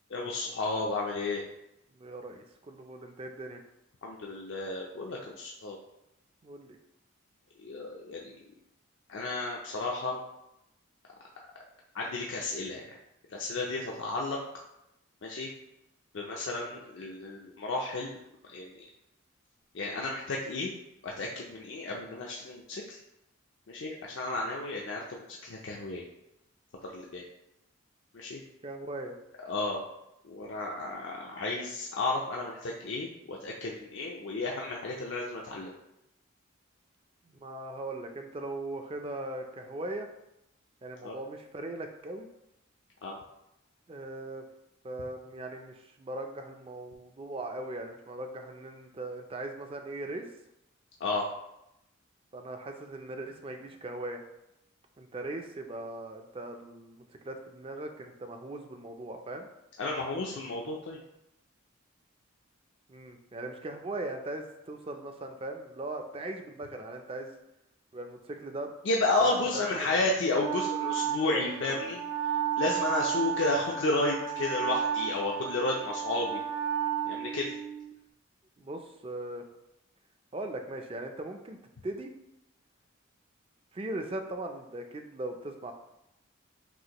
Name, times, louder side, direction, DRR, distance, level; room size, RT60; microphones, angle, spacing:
voice 1, 0.1-1.4 4.0-5.8 7.6-8.3 9.1-10.2 11.9-13.0 13.3-14.4 15.2-15.5 16.1-18.2 18.5-18.8 19.7-20.7 21.0-23.0 23.7-25.2 25.4-26.0 26.8-27.2 28.1-28.4 29.5-29.8 30.2-35.7 41.0-41.1 43.0-43.2 51.0-51.2 59.8-61.0 68.9-72.0 72.2-76.4 77.0-77.5, left 2 dB, 60° left, -2 dB, 0.4 m, -32 dB
voice 2, 1.9-3.6 6.4-6.8 16.7-16.8 28.6-29.2 37.2-40.1 40.8-42.3 43.9-44.4 44.8-50.2 52.3-54.2 55.0-59.5 62.9-67.3 67.9-68.8 69.2-70.1 71.3-71.9 78.6-79.4 80.3-82.1 83.7-85.7, right 2 dB, 25° right, 5 dB, 0.4 m, -39 dB
Wind instrument woodwind instrument, 70.4-77.9, right 9 dB, 85° right, 0.8 m, -33 dB
6.1 x 2.5 x 2.9 m, 0.86 s
head